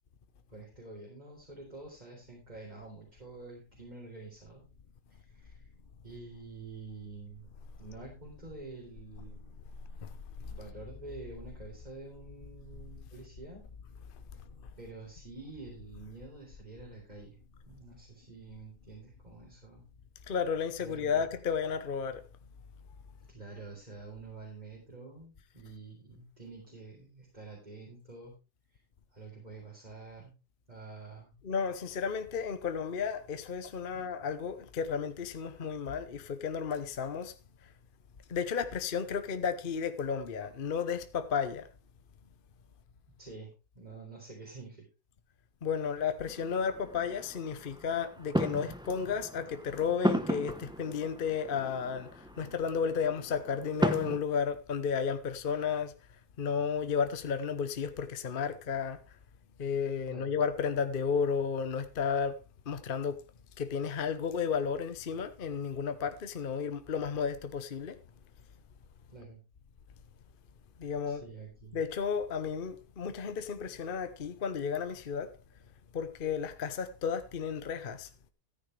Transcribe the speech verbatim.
con este gobierno, sobre todo, se ha desencadenado mucho el crimen organizado. Y no al punto del valor de una cabeza de un policía, pero sí el miedo de salir a la calle. No sé si me entiendes como eso. Claro, la inseguridad que te vayan a robar. Claro, o sea, uno va al metro y tiene que estar atento a lo que puede pasar. A... No, sinceramente en Colombia eso es una algo que realmente hicimos muy mal y fue que normalizamos. De hecho la expresión creo que es de aquí de Colombia, no des papaya. Sí, no, no sé qué significa. Bueno, la expresión no dar papaya significa de que no expongas a que te roben, que estés pendiente a no estar dando vuelta, digamos, sacar dinero en un lugar donde hayan personas, no llevar tu celular en los bolsillos porque se marca, eh, no Claro. llevar prendas de oro, no estar mostrando que tienes algo de valor encima en ninguna parte, sino ir lo más modesto posible. Claro, Digamos, sí, de aquí. hecho, a mí mucha gente se impresiona aquí cuando llegan a mi ciudad porque las casas todas tienen rejas.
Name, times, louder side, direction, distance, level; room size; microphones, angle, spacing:
voice 1, 0.5-4.6 5.2-5.6 6.0-7.5 7.8-9.6 10.5-13.7 14.3-14.4 14.8-17.4 17.7-19.8 20.8-21.3 23.3-28.3 28.7-28.8 29.1-30.3 30.7-31.3 33.9-34.0 43.2-43.5 43.7-44.9 60.1-60.4 69.1-69.4 71.1-71.8, right 3 dB, 25° right, 4.0 m, -48 dB
voice 2, 20.3-22.2 31.4-37.3 38.3-41.7 45.6-56.0 56.4-59.0 59.6-62.4 62.7-63.2 63.6-68.0 70.8-71.3 71.7-75.3 75.9-78.1, left 6 dB, 40° left, 0.9 m, -33 dB
sound 1, 46.3-54.2, equal, 5° right, 0.5 m, -36 dB
14.0 x 9.9 x 3.3 m
omnidirectional pair, 1.7 m